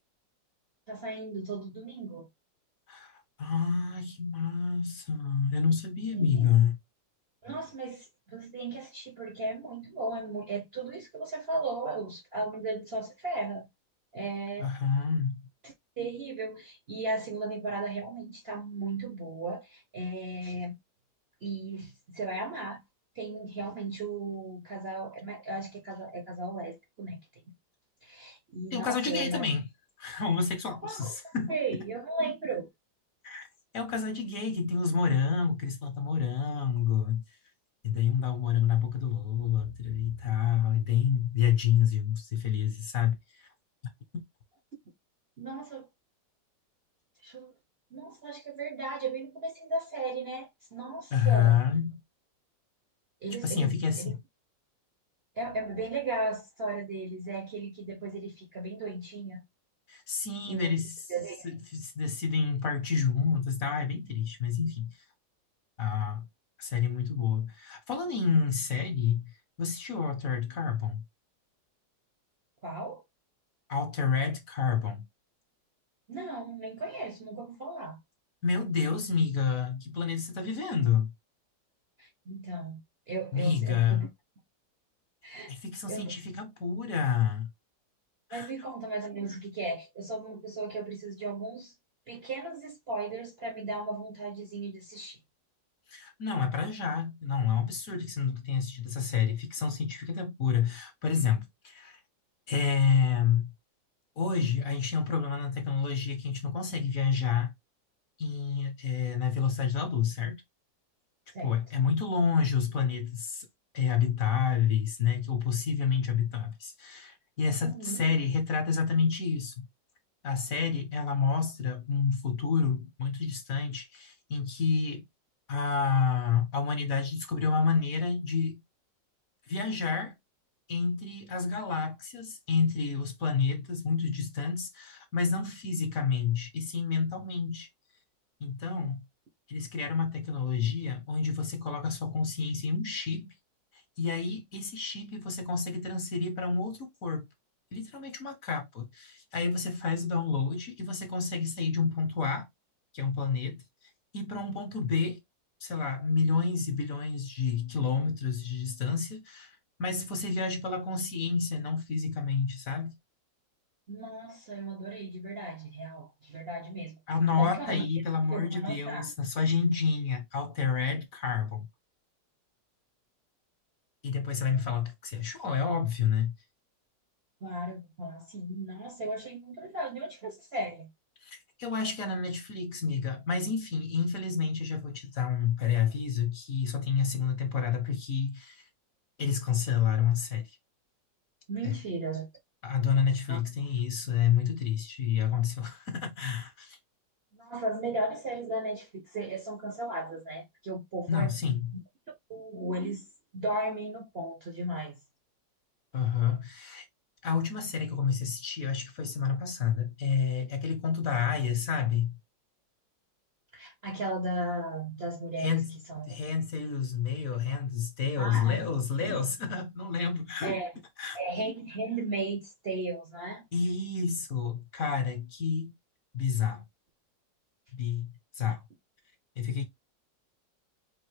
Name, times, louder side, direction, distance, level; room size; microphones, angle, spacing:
voice 1, 0.9-2.3 6.1-6.5 7.4-13.7 14.1-14.7 15.6-20.8 21.4-22.8 23.1-27.2 28.0-29.4 30.8-32.7 45.4-45.9 47.2-47.5 47.9-51.6 53.2-54.1 55.4-59.4 60.5-60.8 61.1-61.5 72.6-73.0 76.1-78.0 82.0-82.8 83.1-84.1 85.2-85.5 85.9-86.1 88.3-91.7 92.1-95.2 111.3-111.5 117.6-118.0 163.9-167.0 167.4-167.8 168.3-169.1 177.4-180.9 191.5-192.3 193.3-193.7 197.3-201.4 202.1-203.0 203.3-205.0 213.5-215.6 215.9-216.2 218.2-218.6 219.0-219.2 220.4-220.7 221.1-223.4, right 2 dB, 50° right, 0.8 m, -36 dB
voice 2, 2.9-6.8 14.6-15.4 28.7-29.6 30.0-31.6 33.2-33.5 33.7-37.2 37.8-43.5 51.1-51.9 53.4-54.2 59.9-61.0 61.4-65.0 65.8-66.3 66.6-69.3 69.6-71.0 73.7-75.0 78.4-81.1 83.3-84.1 85.3-87.5 88.3-88.5 95.9-102.0 102.5-103.5 104.2-107.5 108.2-110.4 111.4-113.5 113.7-119.7 120.2-125.0 125.5-128.6 129.5-130.1 130.7-137.7 138.4-139.0 139.5-143.3 144.0-147.3 147.7-152.5 152.9-153.6 154.1-155.2 155.6-163.0 167.1-171.7 174.0-176.3 181.2-188.6 189.2-190.6 191.6-191.7 192.6-196.8 201.1-201.6 205.9-206.8 207.2-212.2 215.4-215.8 216.1-220.6 221.0-221.2 223.5-225.7 226.1-226.6 227.7-228.6 229.4-229.6, left 6 dB, 55° left, 1.2 m, -29 dB
4.4 x 2.7 x 3.1 m
omnidirectional pair, 1.9 m